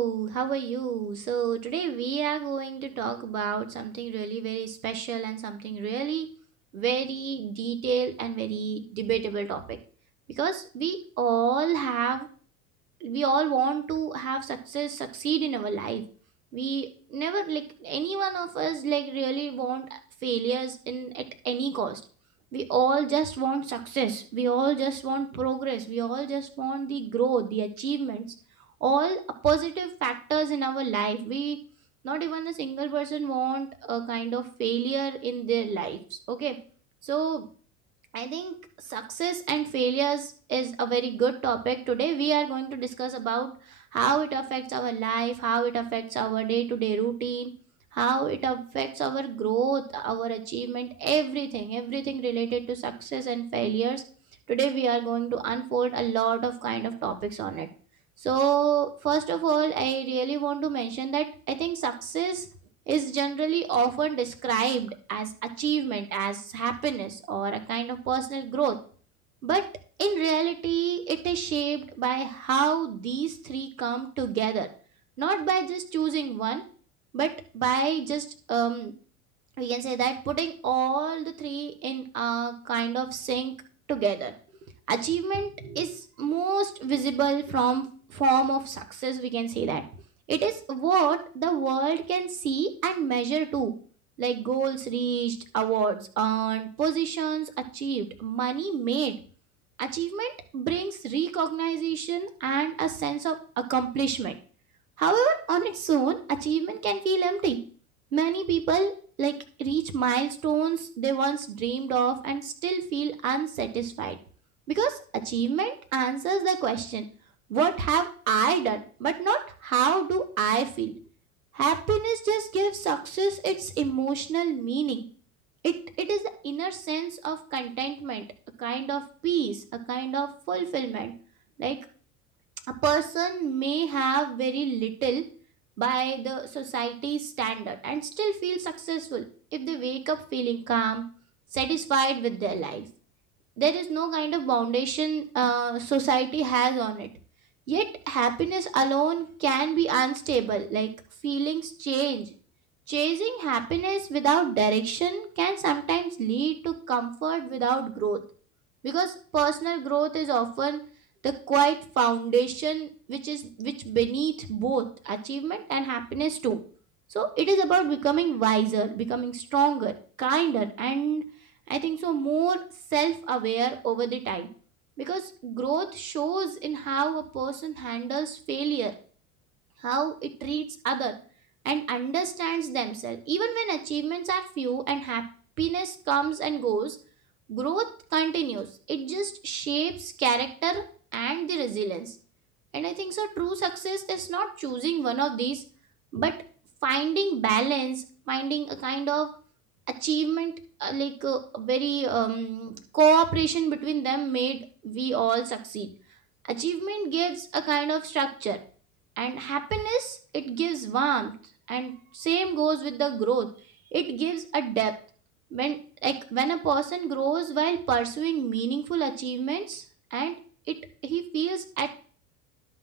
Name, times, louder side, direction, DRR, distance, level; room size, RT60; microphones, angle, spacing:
voice 1, 0.0-6.3 6.7-9.8 10.4-12.3 13.0-16.0 16.5-22.0 22.5-28.3 28.8-31.6 32.0-36.6 37.0-37.4 38.1-38.5 38.9-43.5 43.9-47.5 47.9-54.0 54.5-57.7 58.2-62.4 62.9-68.8 69.4-69.6 70.0-74.7 75.2-76.6 77.1-78.9 79.6-83.6 83.9-84.3 84.9-89.8 90.3-93.7 94.2-99.1 99.8-103.3 103.7-104.3 105.0-107.6 108.1-108.9 109.2-109.3 109.6-114.2 114.7-115.0 115.2-117.1 117.5-120.9 121.5-125.0 125.6-128.2 128.6-129.6 129.9-131.1 131.6-131.8 132.8-135.2 135.8-139.2 139.5-141.0 141.5-142.8 143.6-147.1 147.7-150.9 151.2-152.3 152.9-158.2 158.8-160.8 161.2-166.6 167.1-169.9 170.2-171.2 171.7-172.6 172.9-174.5 175.0-178.9 179.8-181.2 181.6-185.2 185.6-187.0 187.5-190.8 191.1-192.1 192.7-195.6 196.1-196.3 196.8-199.3 200.0-200.5 200.8-205.9 206.5-208.6 209.2-211.3 211.7-213.5 213.9-214.9 215.5-219.8 220.1-220.3 220.7-220.8 221.0-221.9, right 7 dB, 70° right, 8 dB, 1.3 m, -27 dB
11.0 x 3.9 x 6.2 m, 0.43 s
figure-of-eight pair, 75°, 43 cm